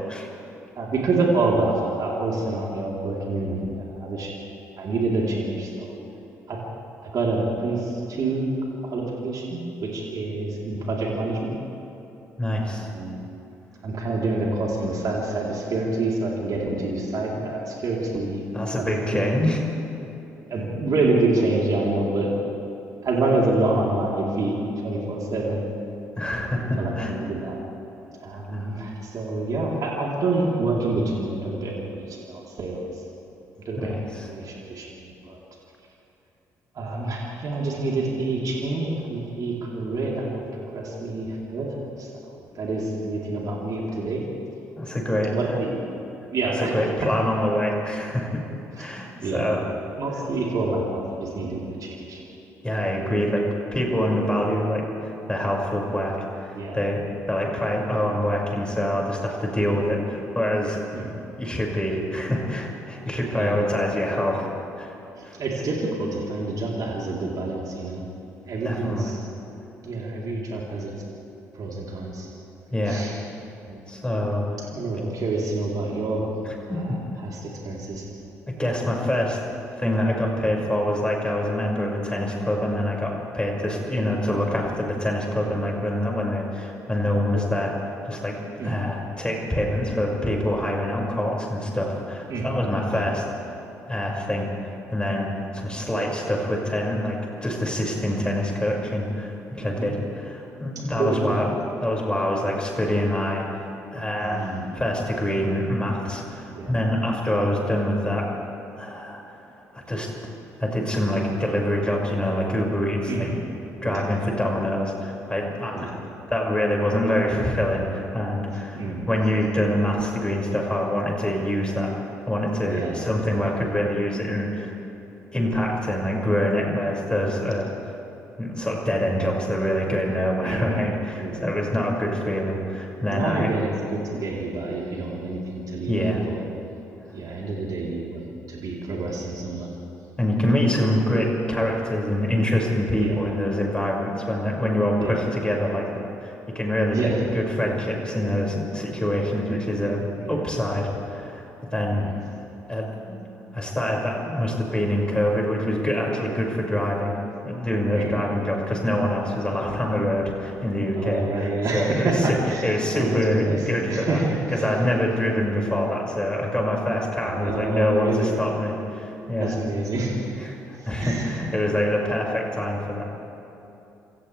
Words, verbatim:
Uh, because of all that, uh, that whole scenario of working in uh, as a chef, I needed a change. So I, I got a Prince two qualification, which is in project management. Nice. Um, I'm kind of doing a course on the side of cybersecurity so I can get into site uh, security. That's a big change. A really big change, yeah, I know, but as long as I'm not on my feet twenty-four seven, I feel like I can do that. Um, so yeah, I, I've done working with teams, I've done a bit of retail sales, I've done a bit of information fishing, but um, yeah, I just needed a change, a career that would progress me further. So that is everything about me today. That's a great, what, yeah, that's a great plan on the way. So yeah, mostly for my health, I just needed a change. Yeah, I agree. Like people undervalue like the health of work. Yeah. They they're like, right, oh, I'm working, so I'll just have to deal with it. Whereas you should be, you should prioritize your health. It's difficult to find a job that has a good balance, you know. Everything's, yeah, every job has its pros and cons. Yeah. So I'm curious to know about your past experiences. I guess my first thing that I got paid for was like I was a member of a tennis club, and then I got paid to, you know, to look after the tennis club, and like when when the when no one was there, just like uh, take payments for people hiring out courts and stuff. So that was my first uh, thing, and then some slight stuff with tennis, like just assisting tennis coaching, which I did. That was while that was while I was like studying my uh, first degree in maths. And then after I was done with that, I just I did some like delivery jobs, you know, like Uber Eats, like driving for Domino's. Like I, that really wasn't very fulfilling. And when you've done a maths degree and stuff, I wanted to use that. I wanted to something where I could really use it in impact and like growing it. Whereas those uh, sort of dead end jobs that are really going nowhere, right? So it was not a good feeling. And then I, it's good to get by if you don't have anything to leave. Yeah. End of the day, you want to be progressing somewhere. And you can meet some great characters and interesting people in those environments when when you're all pushed together. Like you can really yeah. make good friendships in those situations, which is an upside. But then uh, I started that must have been in COVID, which was good, actually good for driving, doing those driving jobs because no one else was allowed on the road in the U K. So it was, it was super good for that because I'd never driven before that. So I got my first car and there was like no one to stop me. Yeah. That's amazing. It was like the perfect time for that.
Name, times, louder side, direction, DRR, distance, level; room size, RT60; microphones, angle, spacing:
voice 1, 0.8-4.4 4.8-6.0 6.5-6.6 7.0-8.5 8.8-11.5 12.6-13.2 13.8-18.4 18.8-19.4 20.5-22.3 23.0-24.6 24.8-25.7 26.8-27.6 28.2-33.0 33.6-34.0 34.3-35.4 36.7-44.3 45.3-45.8 46.3-47.1 48.8-48.9 49.2-49.6 50.0-52.2 52.8-53.1 56.5-56.9 58.0-58.1 59.7-59.8 60.9-61.2 63.4-63.6 65.2-68.0 68.5-69.3 69.8-70.9 71.5-72.3 72.9-73.2 73.7-73.8 74.6-76.3 76.7-77.0 77.2-78.1 80.4-80.5 85.4-85.6 87.0-87.4 88.6-88.8 92.3-92.6 92.9-93.0 95.5-95.6 99.6-99.9 100.8-101.4 104.2-104.7 106.5-106.7 113.1-113.4 113.8-114.0 115.7-116.0 118.7-119.1 122.7-123.0 123.3-123.5 130.4-131.4 133.1-136.4 137.1-139.7 143.0-143.2 145.0-145.2 146.9-147.2 150.2-150.4 151.9-152.1 157.9-158.2 161.0-164.7 165.2-165.5 167.2-168.4 169.4-170.5 171.0-171.3, right 2 dB, 45° right, -3 dB, 3.8 m, -27 dB
voice 2, 12.4-12.9 18.5-19.6 26.2-27.2 28.5-28.8 33.8-34.3 44.8-45.5 46.6-48.4 48.8-49.6 52.6-60.8 61.4-64.5 64.8-64.9 65.2-65.4 68.6-69.1 72.7-73.1 73.9-74.4 76.5-76.8 78.6-79.4 79.8-87.7 88.0-88.4 88.6-93.3 93.9-101.5 101.8-108.2 108.8-109.4 109.7-110.1 110.6-113.3 113.8-115.9 116.3-121.9 122.3-124.7 125.3-127.7 128.4-133.5 135.9-136.2 140.2-147.0 147.3-152.0 152.7-153.2 153.5-157.2 157.4-162.4 162.6-164.2 164.6-169.5 170.4-173.0, left 1 dB, 10° left, -1 dB, 6.1 m, -25 dB
29.5 x 26.0 x 3.5 m, 3.0 s
figure-of-eight pair, 45°, 8 cm